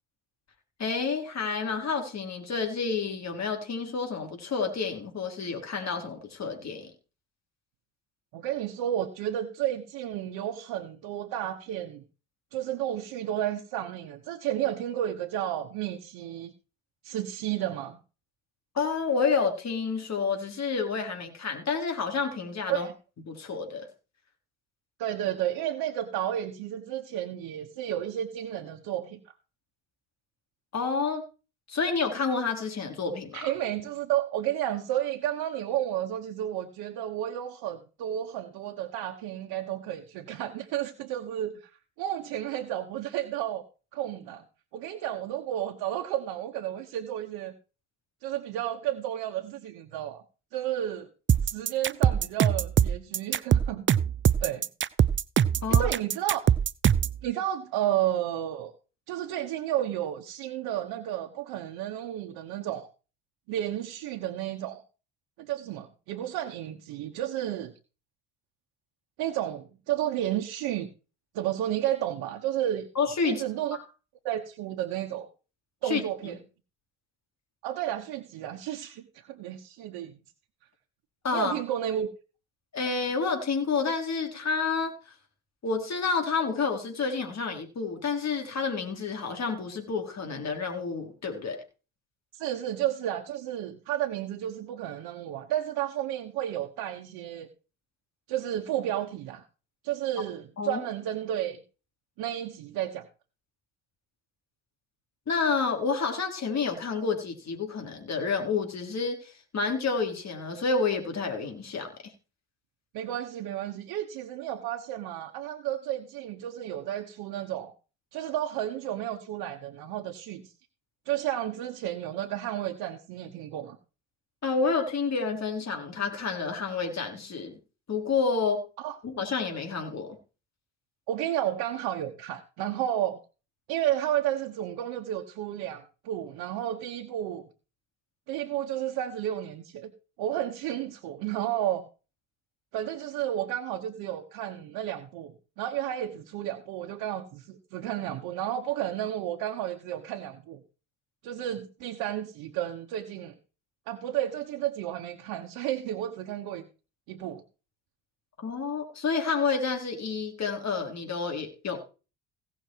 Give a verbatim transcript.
诶，还蛮好奇你最近有没有听说什么不错的电影，或是有看到什么不错的电影？我跟你说，我觉得最近有很多大片，就是陆续都在上映了。之前你有听过一个叫《米奇十七》的吗？哦，我有听说，只是我也还没看，但是好像评价都对，不错的。对对对，因为那个导演其实之前也是有一些惊人的作品嘛，哦，所以你有看过他之前的作品吗？北美就是都，我跟你讲，所以刚刚你问我的时候，其实我觉得我有很多很多的大片应该都可以去看，但是就是目前还找不太到空档。我跟你讲，我如果找到空档，我可能会先做一些就是比较更重要的事情，你知道吗？就是时间上比较拮据。对，诶对，哦，你知道，你知道，呃，就是最近又有新的那个不可能任务的那种连续的那一种，那叫做什么？也不算影集，就是那种叫做连续，怎么说？你应该懂吧？就是都续集一直陆陆续续在出的那种动续集。作片。啊，对啦，续集啦，续集连续的影集，你有听嗯，过那部？诶，我有听过，但是他我知道汤姆克鲁斯最近好像有一部，但是他的名字好像不是不可能的任务，对不对？是是，就是啊，就是他的名字就是不可能任务啊，但是他后面会有带一些就是副标题啦，就是专哦，门针对那一集在讲的。那我好像前面有看过几集《不可能的任务》，只是蛮久以前了，所以我也不太有印象诶。没关系没关系，因为其实你有发现吗？阿汤哥最近就是有在出那种就是都很久没有出来的，然后的续集，就像之前有那个《捍卫战士》，你有听过吗？啊，我有听别人分享他看了《捍卫战士》，不过哦，我好像也没看过。我跟你讲，我刚好有看，然后因为《捍卫战士》总共就只有出两部，然后第一部第一部就是三十六年前，我很清楚，然后反正就是我刚好就只有看那两部，然后因为他也只出两部，我就刚好只是只看两部，然后不可能任务我刚好也只有看两部，就是第三集跟最近啊不对，最近这集我还没看，所以我只看过一一部。哦，所以《捍卫战士一》跟二你都也有。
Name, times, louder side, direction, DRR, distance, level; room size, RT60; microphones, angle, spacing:
voice 1, 0.8-6.9 18.8-22.9 23.3-23.9 30.7-31.2 31.7-33.4 55.6-55.9 73.0-73.4 73.7-73.8 75.8-76.4 81.2-81.6 82.7-85.0 85.6-91.6 100.6-100.8 105.3-111.9 124.4-127.5 127.9-128.6 129.0-130.2 158.4-161.8, left 5 dB, 45° left, 4 dB, 3.9 m, -29 dB
voice 2, 8.3-12.0 12.5-16.5 17.0-18.0 22.7-22.9 25.0-29.2 33.3-41.7 42.0-43.6 43.9-44.4 44.7-47.5 48.2-50.2 50.5-51.1 51.4-53.9 54.4-54.6 55.7-56.4 57.2-58.7 59.1-62.9 63.5-64.8 65.4-67.7 69.2-70.9 71.3-72.9 73.2-73.8 74.2-75.3 75.8-76.4 77.6-80.1 81.3-82.1 92.3-97.5 98.3-99.4 99.8-101.6 102.2-103.1 112.9-117.7 118.1-120.5 121.1-123.8 128.8-129.0 131.1-133.2 133.7-137.5 138.3-139.9 140.2-141.8 142.7-150.6 151.2-153.3 153.9-156.7 157.1-157.4, right 12 dB, 75° right, 3 dB, 1.3 m, -32 dB
sound 1, 51.3-57.2, right 9 dB, 30° right, 0.6 m, -23 dB
16.5 x 6.3 x 4.6 m, 0.34 s
supercardioid pair, 70°, 39 cm